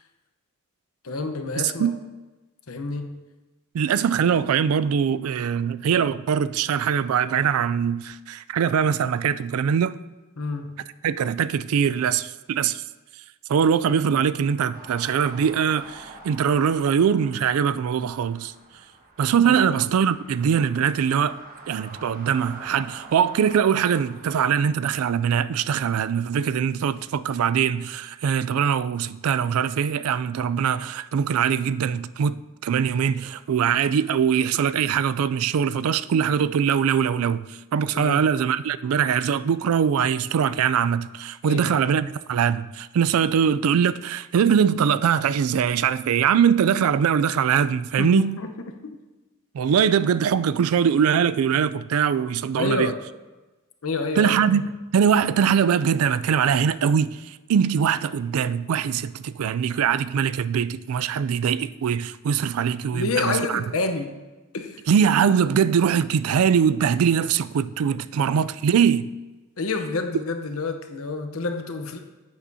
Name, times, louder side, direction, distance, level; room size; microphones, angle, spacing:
voice 1, 1.0-1.9 2.7-3.1 10.4-10.7 19.5-19.7 37.9-38.2 41.4-41.8 48.0-48.5 48.8-49.0 52.6-53.0 53.8-54.6 62.9-64.1 64.5-64.8 69.6-72.0, left 3 dB, 80° left, 0.9 m, -28 dB
voice 2, 3.7-10.0 11.0-12.8 13.5-18.5 19.2-21.4 21.7-48.4 49.5-52.9 54.2-54.6 54.9-63.6 64.9-69.1, right 7 dB, 80° right, 0.3 m, -22 dB
sound 1, 14.7-24.3, right 2 dB, 40° right, 1.3 m, -46 dB
9.8 x 8.6 x 2.7 m
head